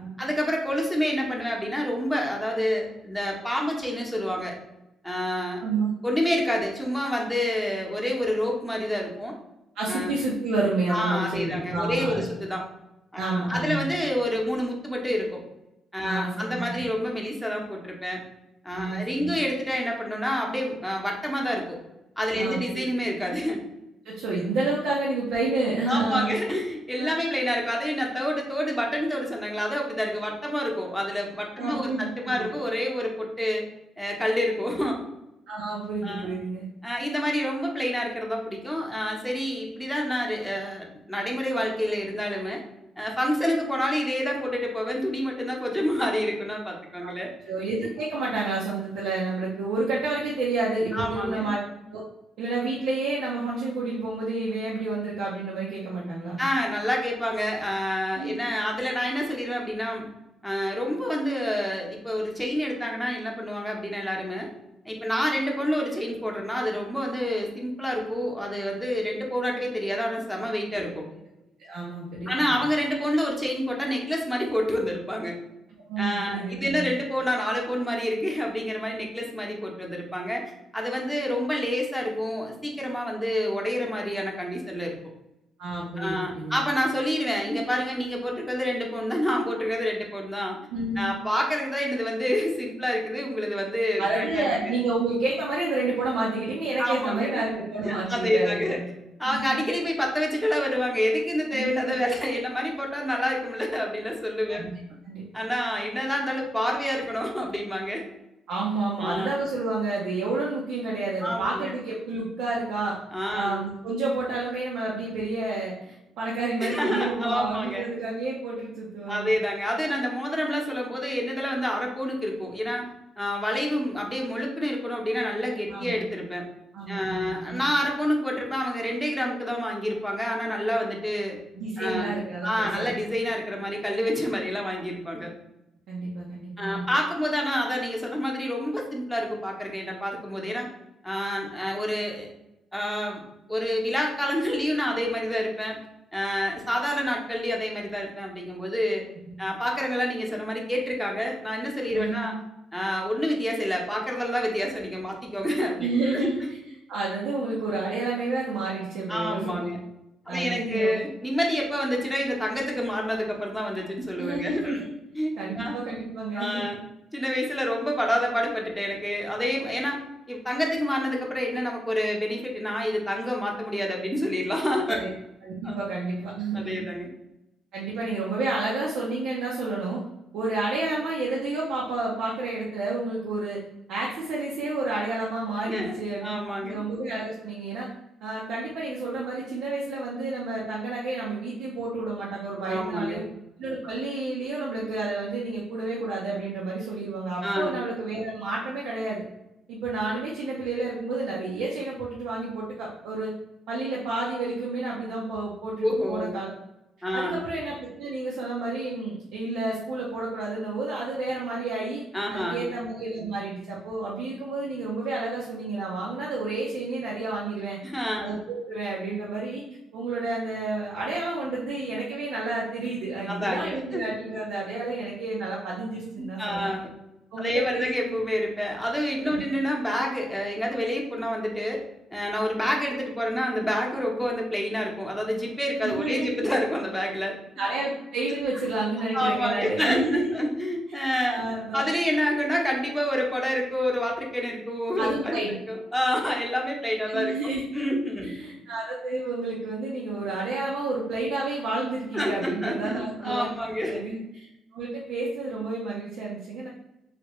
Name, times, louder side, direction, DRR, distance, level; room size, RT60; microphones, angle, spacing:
voice 1, 0.2-4.6 5.0-5.6 6.0-9.3 9.9-10.1 10.9-12.6 13.1-15.4 15.9-18.2 18.6-21.8 22.2-23.6 25.9-33.6 34.0-35.0 36.0-36.3 36.8-42.6 43.0-47.3 50.9-51.5 56.4-60.1 60.4-64.5 64.8-71.0 72.3-75.3 76.0-84.9 86.0-90.6 91.0-94.7 96.8-97.3 97.8-98.8 99.2-104.6 105.3-108.0 109.0-109.3 111.2-111.8 113.1-113.6 116.6-117.8 119.1-122.9 123.2-126.4 126.9-131.4 131.8-132.2 132.4-135.3 136.6-140.7 141.0-142.3 142.7-143.2 143.5-145.8 146.1-149.0 149.4-152.3 152.7-156.3 159.1-159.8 160.3-164.8 165.1-165.8 166.3-166.8 167.1-170.0 170.3-175.0 175.6-175.7 176.5-177.1 185.7-186.8 192.7-193.2 197.4-197.8 205.8-206.3 207.0-207.4 212.1-212.7 217.8-218.3 223.3-224.0 226.2-226.9 227.4-231.8 232.1-237.3 239.1-241.4 241.7-245.4 245.7-248.4 252.1-254.0, equal, ahead, -1 dB, 0.8 m, -28 dB
voice 2, 5.6-5.9 9.8-12.3 13.2-13.9 16.0-16.6 18.8-19.3 22.3-22.8 24.0-26.3 26.9-27.1 31.6-32.5 35.5-36.7 47.0-47.1 47.5-51.6 51.9-52.0 52.4-56.4 58.2-58.5 71.6-72.6 75.9-76.9 85.6-86.6 90.7-91.1 94.0-98.8 99.2-99.6 101.5-102.0 104.5-104.7 105.0-105.3 108.5-113.0 113.3-119.3 125.7-126.0 126.7-127.6 131.5-132.9 135.9-136.9 149.3-149.4 151.9-152.4 155.8-156.4 156.9-159.8 160.3-161.0 164.2-164.9 165.4-166.7 174.9-175.1 175.4-176.9 177.7-180.0 180.3-183.6 183.9-186.3 186.6-187.9 188.2-193.2 193.6-199.2 199.7-203.3 203.7-206.5 207.1-212.0 212.3-217.8 218.2-219.6 219.9-226.7 227.3-227.9 229.2-229.4 235.8-236.4 237.6-240.4 241.3-241.9 245.0-245.5 247.1-247.6 248.2-254.5 254.7-256.7, right 3 dB, 85° right, -4 dB, 0.6 m, -30 dB
3.2 x 2.8 x 3.0 m, 0.90 s
cardioid pair, 90°, 0 cm